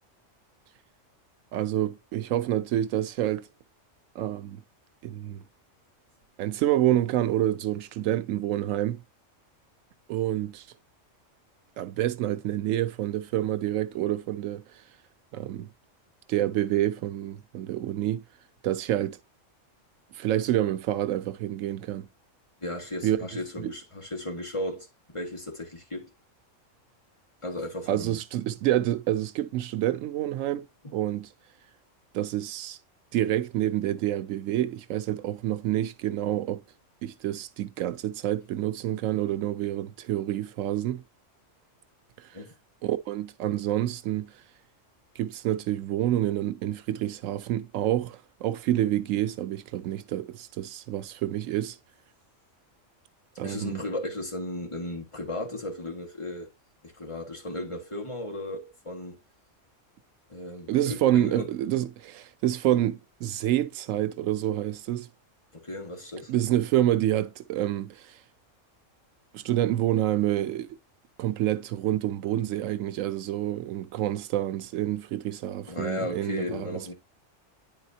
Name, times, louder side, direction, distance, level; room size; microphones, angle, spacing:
voice 1, 1.5-3.5 4.2-4.6 5.0-5.4 6.4-9.0 10.1-10.7 11.8-14.6 15.3-15.7 16.3-18.2 18.6-19.2 20.1-22.1 23.0-23.2 23.6-23.7 27.9-30.7 30.9-31.3 32.1-32.8 33.1-36.6 37.0-41.0 42.2-42.3 42.8-44.3 45.2-51.8 53.4-53.8 60.7-65.1 66.3-68.2 69.3-70.7 71.2-76.9, right 13 dB, 90° right, 1.0 m, -28 dB
voice 2, 22.6-26.1 27.4-28.2 30.8-30.9 42.3-42.5 53.4-56.5 56.8-59.2 60.3-61.5 65.5-66.3 75.7-76.9, left 1 dB, 25° left, 1.4 m, -35 dB
9.9 x 4.1 x 2.7 m
omnidirectional pair, 1.3 m